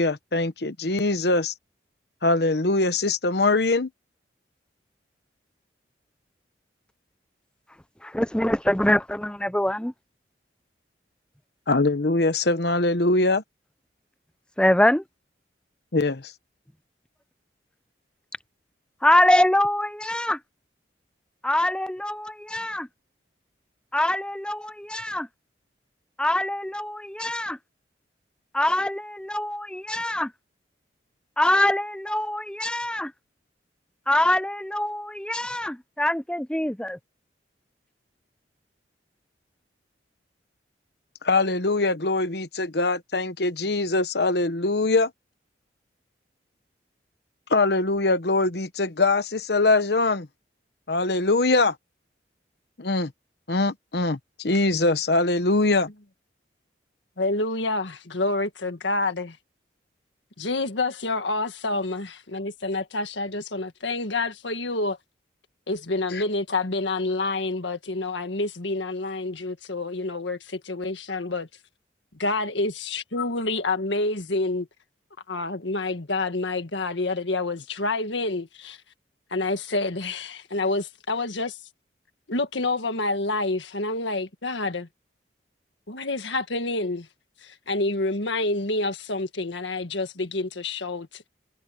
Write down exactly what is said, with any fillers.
Yeah, thank you, Jesus. Hallelujah. Sister Maureen. Yes, Minister. Good afternoon, everyone. Hallelujah. Seven, hallelujah. Seven. Yes. Hallelujah! Hallelujah! Hallelujah! Hallelujah! Hallelujah! Hallelujah! Hallelujah! Thank you, Jesus. Hallelujah. Glory be to God. Thank you, Jesus. Hallelujah. Hallelujah. Glory be to God. Sister Lajon. Hallelujah. Mm, mm, mm. Jesus. Hallelujah. Hallelujah. Glory to God. Jesus, you're awesome. Minister Natasha, I just want to thank God for you. It's been a minute I've been online, but you know, I miss being online due to, you know, work situation. But God is truly amazing. Uh, my God, my God. The other day I was driving and I said, and I was I was just looking over my life and I'm like, God, what is happening? And he remind me of something and I just begin to shout.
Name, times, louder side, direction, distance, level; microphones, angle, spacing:
voice 1, 0.0-1.5 2.2-3.9 11.7-13.4 15.9-16.3 41.2-45.1 47.5-50.3 50.9-51.8 52.8-53.1 53.5-55.9 66.1-66.2, left 2 dB, 65° left, 1.1 m, -22 dB
voice 2, 8.0-9.9 14.6-15.0 19.0-20.4 21.4-22.9 23.9-25.3 26.2-27.6 28.5-30.3 31.4-33.1 34.1-37.0, left 1 dB, 5° left, 0.5 m, -24 dB
voice 3, 57.2-59.4 60.4-65.0 65.7-71.5 72.2-74.7 75.3-78.8 79.3-81.6 82.3-84.9 85.9-87.1 87.4-91.3, left 2 dB, 80° left, 1.8 m, -28 dB
head